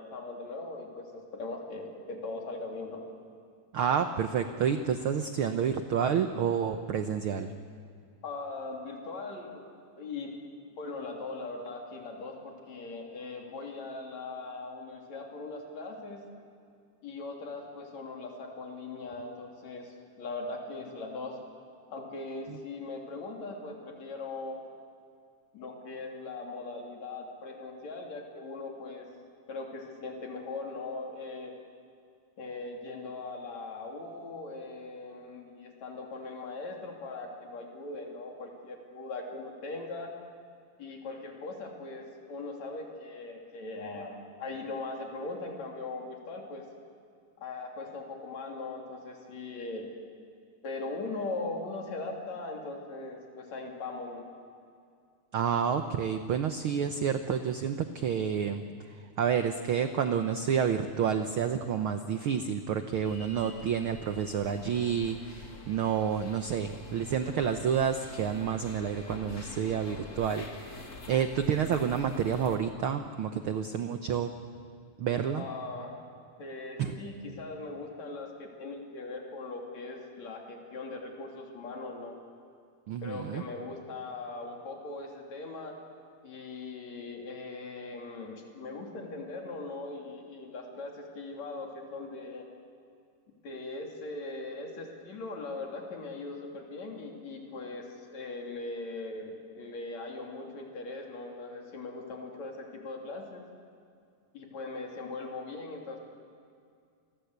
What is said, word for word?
Vamos de nuevo y pues esperemos que, que todo salga bien, ¿no? Ah, perfecto. ¿Y tú estás estudiando virtual o presencial? Ah, virtual y bueno, las dos, la verdad, aquí las dos, porque eh, voy a la universidad por unas clases y otras pues solo las saco en línea, entonces la verdad que es las dos. Aunque si me preguntas, pues prefiero lo que es la modalidad presencial, ya que uno pues creo que se siente mejor, ¿no? Eh, eh, yendo a la U eh, y estando con el maestro para que lo ayude, ¿no? Cualquier duda que uno tenga y cualquier cosa, pues uno sabe que, que eh, ahí nomás se pregunta, en cambio virtual, pues ah, cuesta un poco más, ¿no? Entonces sí, pero uno, uno se adapta, entonces pues ahí vamos, ¿no? Ah, ok. Bueno, sí, es cierto. Yo siento que, a ver, es que cuando uno estudia virtual se hace como más difícil porque uno no tiene al profesor allí, no, no sé. Le siento que las dudas quedan más en el aire cuando uno estudia virtual. Eh, ¿tú tienes alguna materia favorita, como que te guste mucho verla? Ah, eh, sí, quizás me gustan las que tienen que ver con lo que es la gestión de recursos humanos, ¿no? Creo que Ujú. me gusta un poco ese tema y eh, me gusta entenderlo, ¿no? Y, y las clases que he llevado que son de, de ese, ese estilo, la verdad que me ha ido súper bien y, y pues eh, le, le hallo mucho interés, ¿no? Entonces sí me gusta mucho ese tipo de clases y pues me desenvuelvo bien, entonces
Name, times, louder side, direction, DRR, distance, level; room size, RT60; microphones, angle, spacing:
voice 1, 0.0-3.0 8.2-9.6 10.0-10.3 10.8-16.2 17.0-21.4 21.9-24.7 25.5-29.1 29.5-31.6 32.4-40.1 40.8-46.6 47.4-49.9 50.6-54.2 75.4-76.0 76.4-82.2 83.0-85.8 86.2-92.5 93.4-103.5 104.3-106.0, left 3 dB, 60° left, 1 dB, 4.3 m, -40 dB
voice 2, 3.7-7.5 22.5-22.6 55.3-74.3 75.0-75.5 76.8-76.9 82.9-83.4, right 7 dB, 75° right, 8 dB, 1.2 m, -29 dB
sound 1, 63.0-72.6, left 3 dB, 30° left, 2.3 m, -46 dB
28.5 x 20.5 x 8.1 m, 2.3 s
omnidirectional pair, 3.5 m